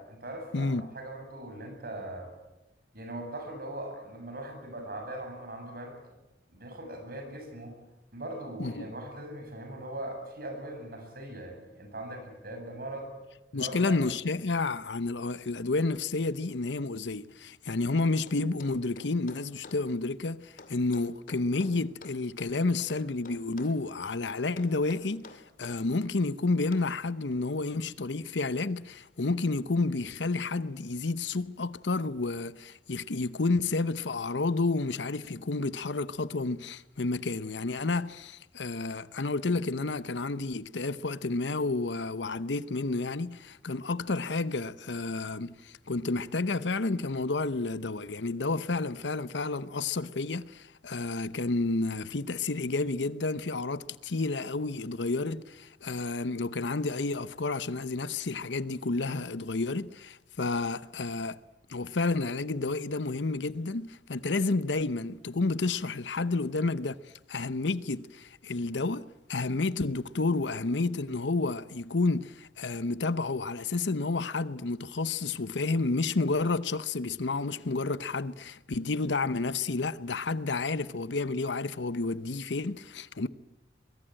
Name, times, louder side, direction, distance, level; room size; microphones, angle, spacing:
voice 1, 0.0-2.3 2.9-6.0 6.5-7.8 8.1-13.1 13.5-14.0, right 1 dB, 55° right, 7.4 m, -40 dB
voice 2, 0.5-0.9 8.6-8.9 13.5-25.2 25.6-61.4 61.7-67.0 67.3-83.3, left 3 dB, 80° left, 0.9 m, -30 dB
sound 1, 18.3-19.8 20.6-22.6 22.9-23.8 24.6-25.8 26.7-26.9, left 3 dB, 50° left, 2.4 m, -49 dB
23.0 x 22.0 x 9.0 m
head